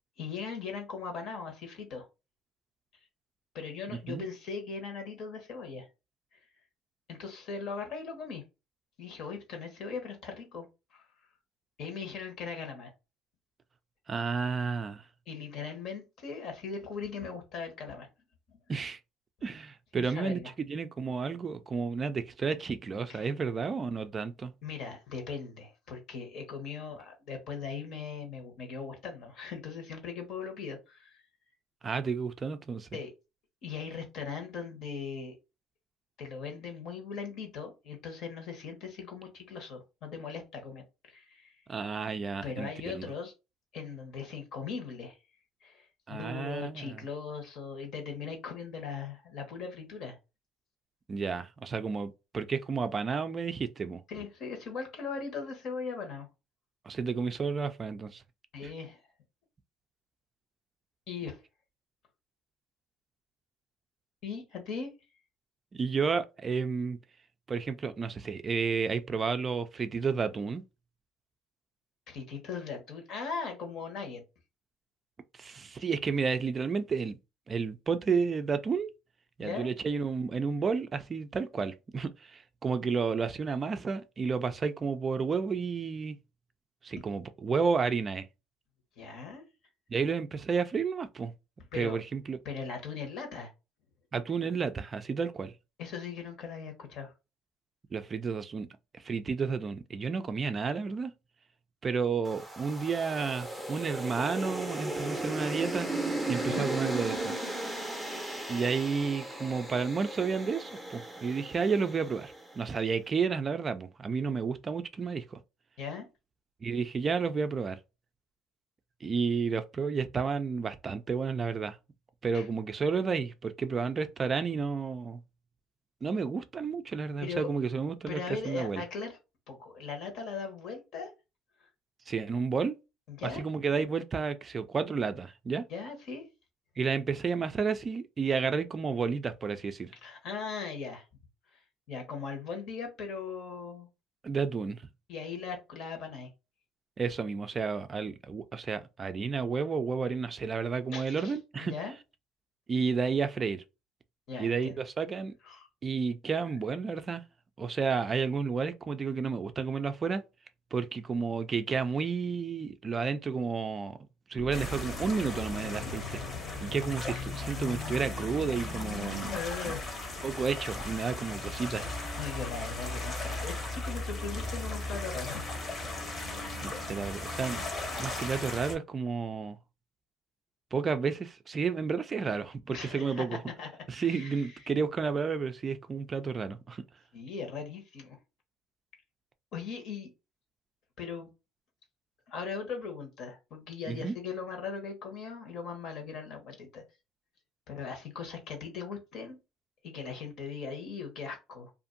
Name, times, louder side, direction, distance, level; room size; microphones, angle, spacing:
voice 1, 0.2-2.1 3.5-5.9 6.3-6.4 7.1-8.4 9.0-10.7 10.9-11.0 11.8-12.9 15.3-18.1 18.5-18.6 19.4-19.5 19.9-20.5 23.1-23.3 24.6-31.2 32.9-33.1 33.6-35.4 36.2-41.6 42.4-43.3 43.7-45.2 45.6-50.2 54.1-56.3 58.5-59.0 61.1-61.4 64.2-64.9 72.1-74.2 79.4-79.7 89.0-89.4 91.7-92.0 92.4-93.5 95.8-97.1 106.5-106.7 115.8-116.1 122.3-122.5 127.2-127.5 128.1-129.2 129.5-131.1 131.6-131.7 133.1-133.4 135.7-136.3 140.0-141.0 141.9-143.9 145.1-146.3 150.9-151.3 151.6-151.9 154.3-154.8 155.4-155.7 166.3-166.4 167.1-167.2 169.3-170.2 172.0-175.4 182.7-183.7 184.0-184.7 187.1-188.2 189.5-190.1 191.0-191.3 192.3-196.8 197.7-199.4 199.8-201.7, left 5 dB, 60° left, 1.1 m, -39 dB
voice 2, 3.9-4.2 14.1-15.0 18.7-19.0 19.4-24.5 31.8-32.9 41.7-43.1 46.1-47.0 51.1-54.0 56.9-58.2 58.6-58.7 65.7-67.0 67.5-70.6 75.3-77.2 77.5-78.9 79.4-86.2 86.8-88.3 89.9-91.3 91.7-92.4 94.1-95.5 97.9-98.7 98.9-101.1 101.8-105.9 106.3-107.3 108.5-115.4 116.6-117.8 119.0-121.8 122.2-125.2 126.0-128.8 132.1-132.8 133.2-135.7 136.8-139.9 144.2-144.8 147.0-151.7 152.7-153.6 154.4-155.3 155.8-157.2 157.6-160.2 160.7-164.0 164.3-166.2 166.6-169.3 169.7-169.8 170.2-171.9 176.6-177.6 178.0-179.6 180.7-183.4 183.9-186.8 193.9-194.2, right 5 dB, 30° right, 0.3 m, -31 dB
sound 1, 102.3-112.6, right 1 dB, ahead, 0.7 m, -36 dB
sound 2, 164.4-169.4, left 5 dB, 85° left, 1.0 m, -41 dB
sound 3, 164.5-178.7, left 2 dB, 35° left, 0.8 m, -37 dB
2.6 x 2.5 x 2.5 m
cardioid pair, 120°, 0 cm